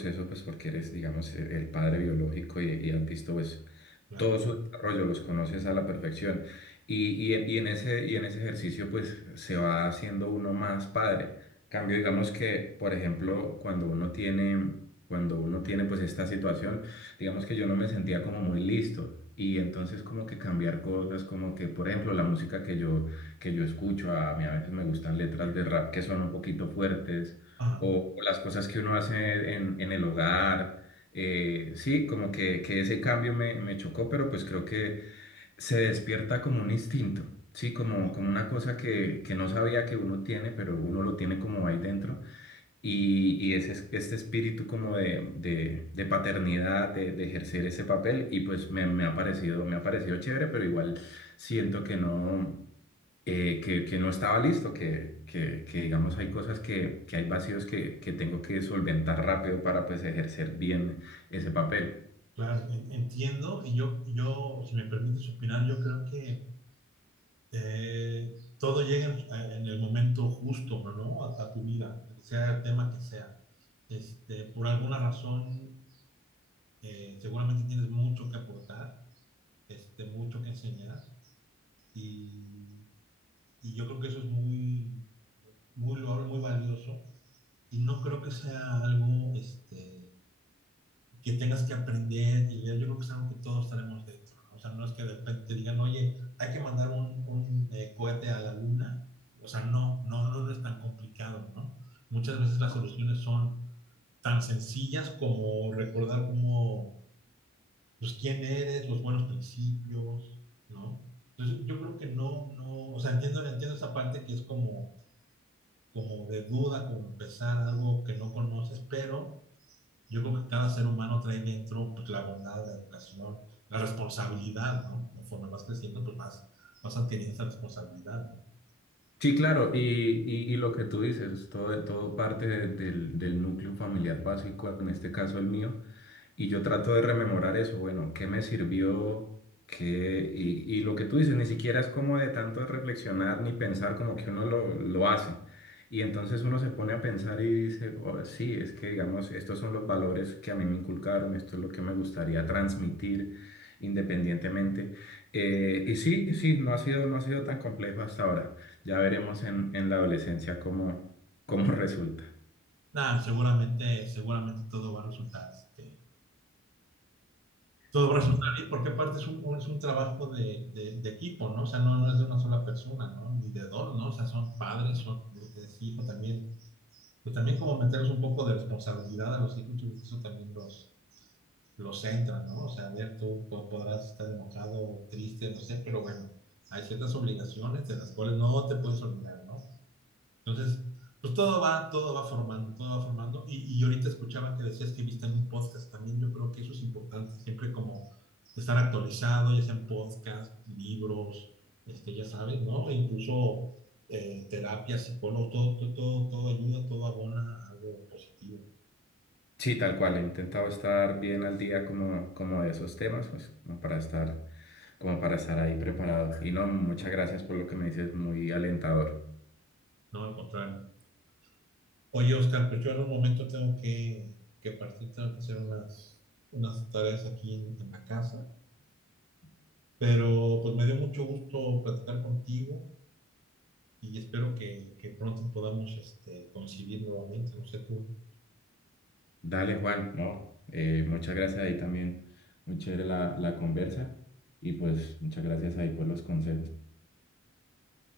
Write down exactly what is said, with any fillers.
eso pues porque eres, digamos, el el padre biológico y, y has visto pues todo Claro. su desarrollo, los conoces a la perfección. Y, y, en y en ese, y en ese ejercicio pues se va haciendo uno más padre. Cambio, digamos que, por ejemplo, cuando uno tiene, cuando uno tiene pues esta situación, digamos que yo no me sentía como muy listo. Y entonces como que cambiar cosas, como que, por ejemplo, la música que yo, que yo escucho, a mí a veces me gustan letras de rap que son un poquito fuertes, Ajá. o, o las cosas que uno hace en, en el hogar. Eh, sí, como que, que ese cambio me, me chocó, pero pues creo que se despierta como un instinto, sí, como, como una cosa que, que no sabía que uno tiene, pero uno lo tiene como ahí dentro. Y, y ese, es- este espíritu como de, de, de paternidad, de, de ejercer ese papel, y pues me, me ha parecido, me ha parecido chévere, pero igual siento que no, eh, que, que no estaba listo, que, que, que digamos hay cosas que, que hay vacíos que, que tengo que solventar rápido para pues ejercer bien ese papel. Claro, en- entiendo, y yo, y yo, si me permites opinar, yo creo que eh, todo llega en, en el momento justo, ¿no? A, a tu vida, sea el tema que sea. Este, por alguna razón, eh, seguramente tienes mucho que aportar, este, mucho que enseñar, y, y yo creo que eso es muy, muy loable, muy valioso, y no creo que sea algo, este, que tengas que aprender y leer. Yo creo que es algo que todos tenemos dentro, ¿no? O sea, no es que de repente te digan, oye, hay que mandar un, un eh, cohete a la luna. O sea, no, no, no es tan complicado, ¿no? Muchas veces las soluciones son tan sencillas como recordar cómo, pues, quién eres, los buenos principios, ¿no? Entonces, yo creo que no, no, o sea, entiendo, entiendo esa parte que es como, como de duda, como empezar algo que no conoces, pero yo creo que cada ser humano trae dentro, pues, la bondad, la educación, la responsabilidad, ¿no? Conforme vas creciendo, pues más, más adquiriendo esa responsabilidad, ¿no? Sí, claro, y, y, y lo que tú dices, todo, todo parte de- del, del núcleo familiar básico, en este caso el mío, y yo trato de rememorar eso, bueno, ¿qué me sirvió? ¿Qué? Y, y lo que tú dices, ni siquiera es como de tanto reflexionar ni pensar, como que uno lo, lo hace. Y entonces uno se pone a pensar y dice, "Oh, sí, es que digamos, estos son los valores que a mí me inculcaron, esto es lo que me gustaría transmitir independientemente. Eh, y sí, sí, no ha sido, no ha sido tan complejo hasta ahora. Ya veremos en, en la adolescencia cómo, cómo resulta. Nada, seguramente, seguramente todo va a resultar, este, todo va a resultar bien, porque aparte es un, es un trabajo de, de, de equipo, ¿no? O sea, no, no es de una sola persona, ¿no? Ni de dos, ¿no? O sea, son padres, son es hijos también. Pues también como meterles un poco de responsabilidad a los hijos, yo creo que eso también los, los centra, ¿no? O sea, a ver, tú po- podrás estar enojado, triste, no sé, pero bueno, hay ciertas obligaciones de las cuales no te puedes olvidar, ¿no? Entonces, pues todo va, todo va formando, todo va formando. Y, y ahorita escuchaba que decías que viste en un podcast también. Yo creo que eso es importante, siempre como estar actualizado, ya sean podcasts, libros, este, ya sabes, ¿no? E incluso eh, terapia, psicólogo, todo, todo, todo, todo ayuda, todo abona a algo positivo. Sí, tal cual, he intentado estar bien al día como, como de esos temas, pues como para estar, como para estar ahí preparado. Y no, muchas gracias por lo que me dices, muy alentador. No, al contrario. Oye, Oscar, pues yo en un momento tengo que, que partir, tengo que hacer unas, unas tareas aquí en, en la casa. Pero pues me dio mucho gusto platicar contigo y espero que, que pronto podamos este, coincidir nuevamente. No sé tú. Dale, Juan, no, eh, muchas gracias ahí también, muy chévere la, la conversa y pues muchas gracias ahí por los consejos.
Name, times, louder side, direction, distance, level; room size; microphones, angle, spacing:
voice 1, 0.0-11.4 11.7-14.8 15.1-27.4 27.8-30.7 31.1-52.6 53.3-62.0 129.2-139.3 139.7-161.0 161.5-162.3 168.1-168.3 209.6-219.3 239.4-240.4 240.7-242.2 242.7-244.1 244.6-246.7, left 1 dB, 50° left, 1.2 m, -31 dB
voice 2, 27.6-27.9 62.4-66.4 67.5-73.3 73.9-75.7 76.8-78.9 79.7-81.0 81.9-82.8 83.6-85.0 85.8-87.0 87.7-90.1 91.2-94.2 94.5-99.0 99.4-101.7 102.1-103.6 104.2-106.9 108.0-110.3 110.7-111.0 111.4-114.8 115.9-119.3 120.1-123.4 123.7-128.4 162.9-165.9 167.9-176.5 176.9-180.8 181.8-186.3 186.7-189.6 190.5-190.8 191.2-198.0 198.5-201.5 201.9-203.7 204.1-208.6 220.1-220.9 222.1-224.3 224.6-226.1 226.5-228.4 230.0-232.8 234.0-238.1, equal, 85° right, 1.1 m, -32 dB
9.8 x 3.8 x 6.4 m
head